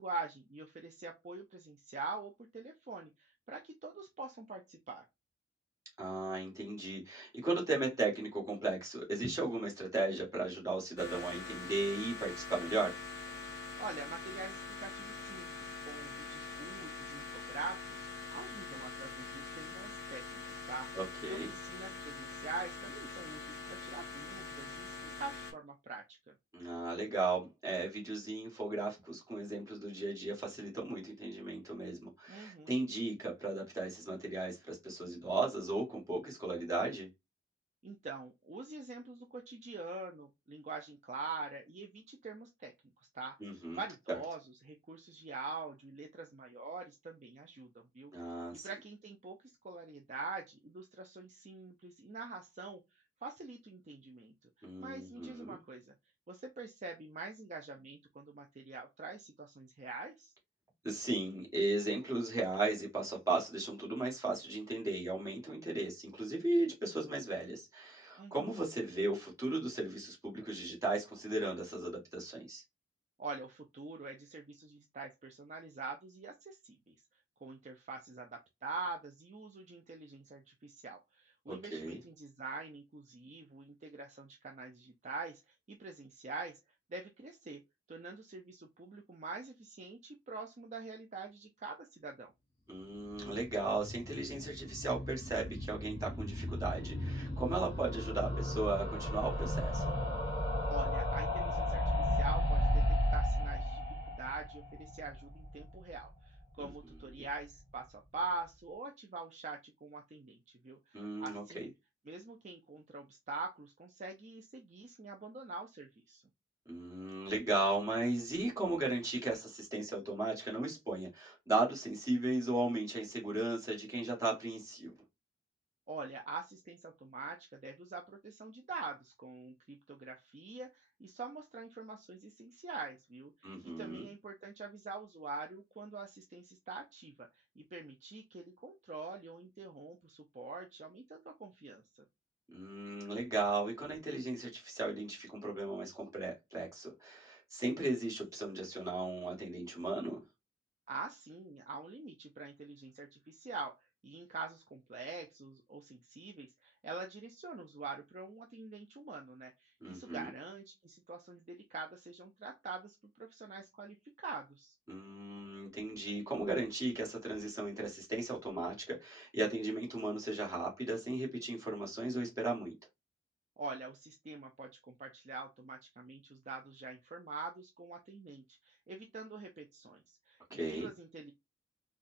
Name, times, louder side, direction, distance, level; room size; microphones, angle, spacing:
voice 1, 0.0-5.1 13.8-21.0 21.2-26.3 32.3-32.8 37.8-42.7 43.1-43.5 43.8-47.7 47.9-49.4 49.6-52.8 53.2-55.9 56.3-60.3 68.2-68.5 73.2-76.9 77.4-85.4 85.7-86.6 86.9-87.6 87.9-92.3 100.7-102.8 103.1-103.8 104.2-110.4 110.6-111.7 112.1-116.2 125.9-142.0 150.9-153.8 154.0-164.7 173.6-181.3, right 3 dB, 40° right, 0.4 m, -45 dB
voice 2, 6.0-12.9 20.9-21.5 26.5-37.1 43.4-43.8 44.1-44.2 48.1-48.7 54.6-55.6 60.8-72.6 81.5-82.0 92.7-99.8 106.6-106.7 107.2-107.3 110.9-111.6 116.7-124.9 133.4-134.1 142.5-150.2 159.8-160.3 164.9-172.7 180.5-180.9, right 2 dB, 20° right, 1.4 m, -36 dB
sound 1, 11.0-25.5, left 4 dB, 15° left, 1.5 m, -44 dB
sound 2, 93.0-106.1 106.4-106.5 106.7-106.8 107.0-107.1, left 1 dB, 35° left, 1.6 m, -35 dB
4.1 x 2.3 x 2.5 m
head